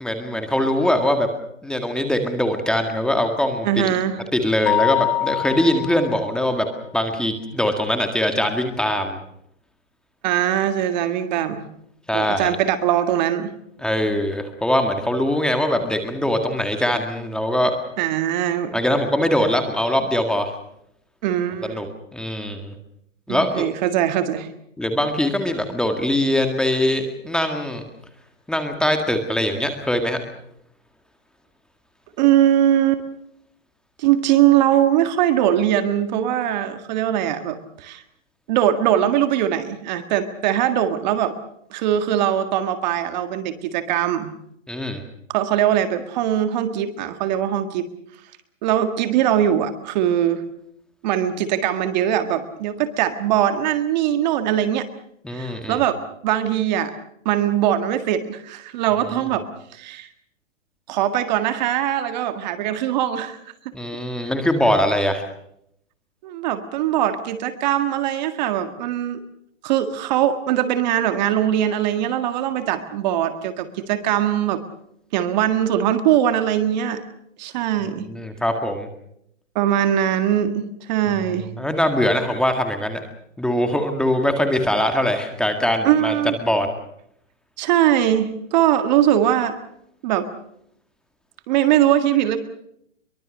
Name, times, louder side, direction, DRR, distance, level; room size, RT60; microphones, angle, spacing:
voice 1, 0.0-1.3 1.6-3.7 4.3-6.7 6.9-9.2 12.1-12.6 13.8-17.8 18.7-20.6 21.6-21.9 22.1-22.7 23.3-23.7 24.8-27.8 28.5-30.2 44.7-45.0 55.2-55.8 59.2-59.3 63.7-65.2 78.0-78.9 81.6-83.0 83.4-86.2 86.4-86.7, left 1 dB, ahead, 5 dB, 1.9 m, -22 dB
voice 2, 3.6-4.2 10.2-11.6 12.1-13.5 18.0-18.7 21.2-21.9 23.3-24.5 32.2-33.0 34.0-38.0 38.5-41.3 41.7-44.3 45.3-47.9 48.6-50.4 51.0-54.9 55.3-56.9 57.3-59.5 59.7-60.1 60.9-63.4 66.2-69.2 69.6-74.6 75.1-77.0 77.4-78.1 79.6-81.5 85.8-86.3 87.6-89.6 90.0-90.3 91.5-92.4, right 11 dB, 35° right, 10 dB, 1.8 m, -21 dB
Mallet percussion, 4.7-6.4, left 13 dB, 30° left, 1.0 m, -24 dB
23.5 x 23.0 x 6.5 m, 0.72 s
hypercardioid pair, 150°, 38 cm